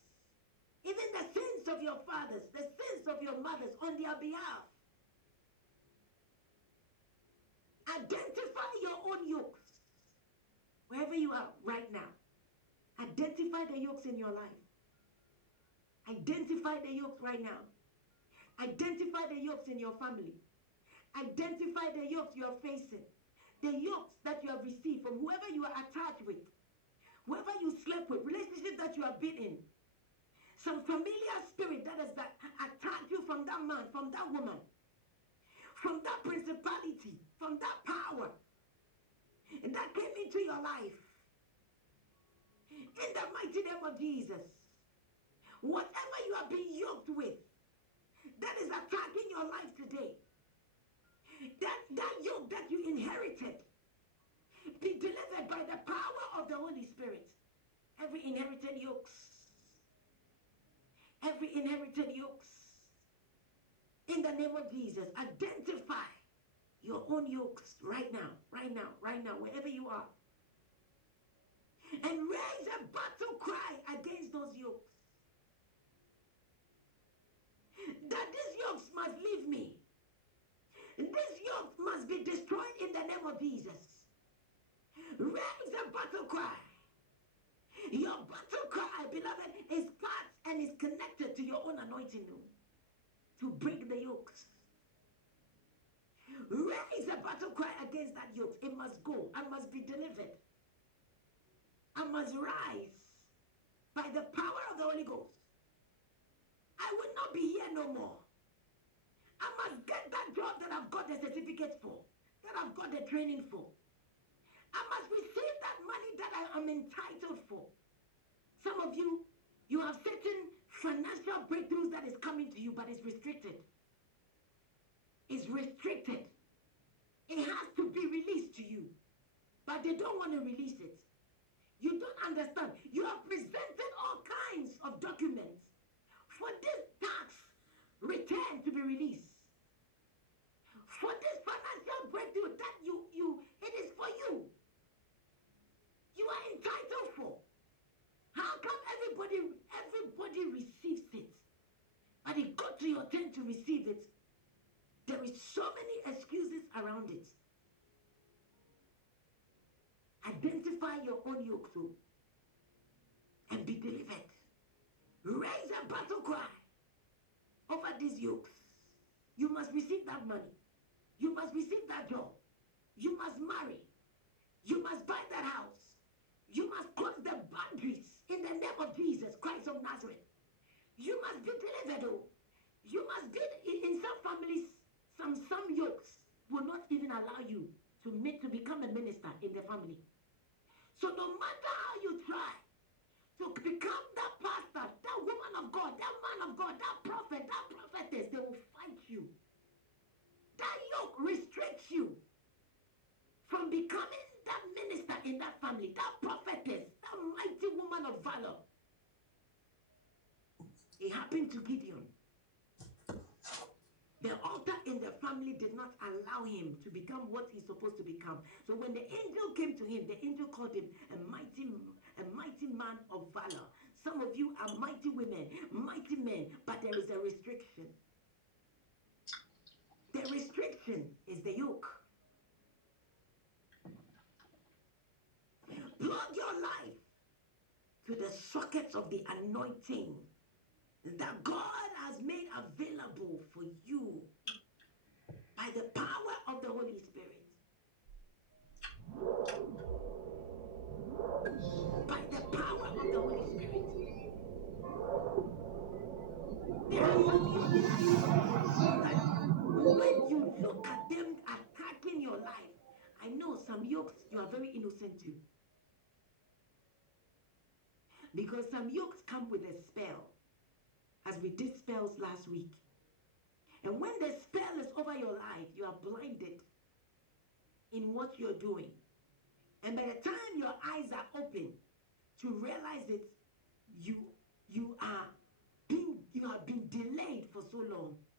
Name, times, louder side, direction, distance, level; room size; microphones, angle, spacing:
voice 1, 0.8-4.6 7.9-9.4 10.9-12.1 13.0-14.6 16.0-17.6 18.3-20.3 20.9-23.0 23.4-26.4 27.0-29.6 30.4-34.6 35.5-38.3 39.5-41.1 42.7-44.4 45.4-47.3 48.2-50.1 51.3-53.6 54.5-57.2 58.0-59.4 61.0-62.8 64.1-66.2 66.8-70.1 71.8-74.7 77.7-79.7 80.7-84.0 84.9-86.8 87.7-92.5 93.4-94.4 96.2-100.3 101.9-102.9 104.0-105.2 106.8-108.2 109.4-112.0 112.4-113.6 114.5-117.6 118.6-119.2 119.7-123.6 125.3-126.2 127.3-128.9 129.7-130.9 131.8-135.6 136.1-139.2 140.7-144.5 146.2-147.4 148.3-151.2 152.2-154.0 155.1-157.2 160.2-161.9 163.5-164.4 165.2-166.6 167.7-168.6 169.4-170.5 171.2-172.3 173.0-173.8 174.6-175.9 176.5-180.2 181.0-182.2 182.8-184.7 185.2-186.2 186.5-187.7 188.0-190.0 190.7-192.6 193.4-199.3 200.6-202.1 203.5-208.6 211.0-212.1 214.2-223.7 224.0-227.9 230.1-232.0 235.7-236.9 238.1-240.2 241.0-244.3 245.6-247.5 252.1-253.8 256.9-257.7 258.9-259.2 259.7-262.7 263.0-265.4 268.1-270.3 271.2-272.6 273.7-276.5 277.9-278.9 279.8-281.7 282.4-283.2 283.9-284.3 284.7-285.3 285.9-288.1, equal, 10° right, 1.9 m, -41 dB
voice 2, 212.8-213.7 229.3-229.7 233.8-234.0 235.6-236.0 245.2-245.6 248.8-249.0 249.4-249.6, equal, 40° left, 3.9 m, -50 dB
sound 1, 248.1-248.2 248.7-257.5, right 8 dB, 90° right, 1.5 m, -40 dB
voice 3, 251.4-252.4 252.7-261.1 262.4-262.5 262.9-263.1 263.4-263.5, right 12 dB, 70° right, 0.9 m, -34 dB
13.0 x 5.9 x 3.1 m
omnidirectional pair, 2.0 m